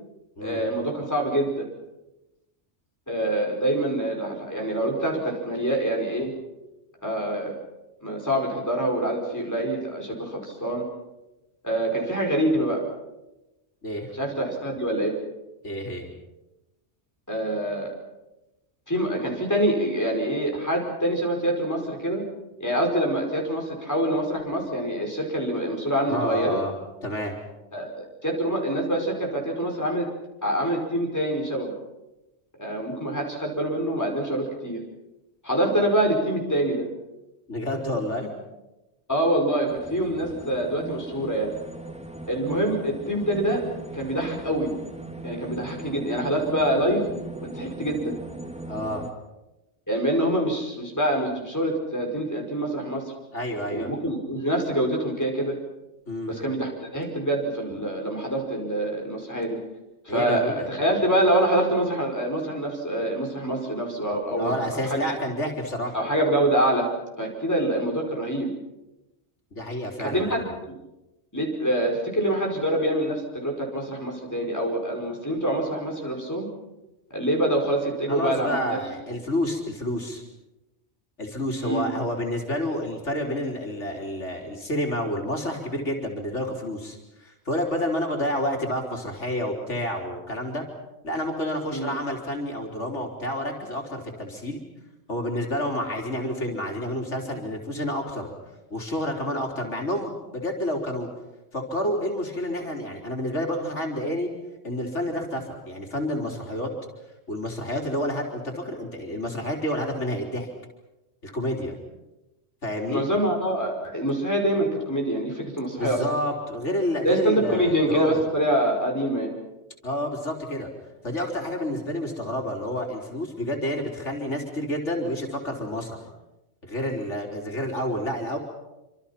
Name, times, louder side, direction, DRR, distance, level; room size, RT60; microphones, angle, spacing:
voice 1, 0.4-1.7 3.1-6.3 7.0-7.5 8.0-10.8 11.6-12.8 14.1-15.2 17.3-17.9 18.9-22.2 22.6-26.6 27.7-30.1 30.4-31.7 32.6-34.8 35.4-36.9 39.1-41.5 42.3-43.6 43.9-44.7 45.2-47.1 47.5-48.2 49.9-53.1 53.7-55.6 56.3-59.6 60.0-65.1 65.9-66.9 67.2-68.5 70.0-70.8 71.3-76.5 77.1-78.6 81.6-81.9 91.7-91.9 112.9-116.0 117.0-119.3, right 1 dB, 15° left, 0 dB, 5.4 m, -25 dB
voice 2, 15.6-16.1 26.1-26.7 27.0-27.4 37.5-38.3 48.7-49.0 53.3-53.9 56.1-56.3 60.1-60.7 64.3-66.0 69.5-70.5 78.1-80.2 81.2-90.7 91.0-94.6 95.1-98.3 98.7-101.1 101.5-104.3 104.6-106.7 107.3-110.5 111.2-111.8 112.6-113.0 115.8-118.2 119.8-120.7 121.0-126.0 126.6-128.4, left 1 dB, 90° left, 1 dB, 4.1 m, -29 dB
sound 1, 39.7-49.1, right 2 dB, 5° right, 2.0 m, -39 dB
27.5 x 26.0 x 5.9 m, 0.98 s
omnidirectional pair, 1.2 m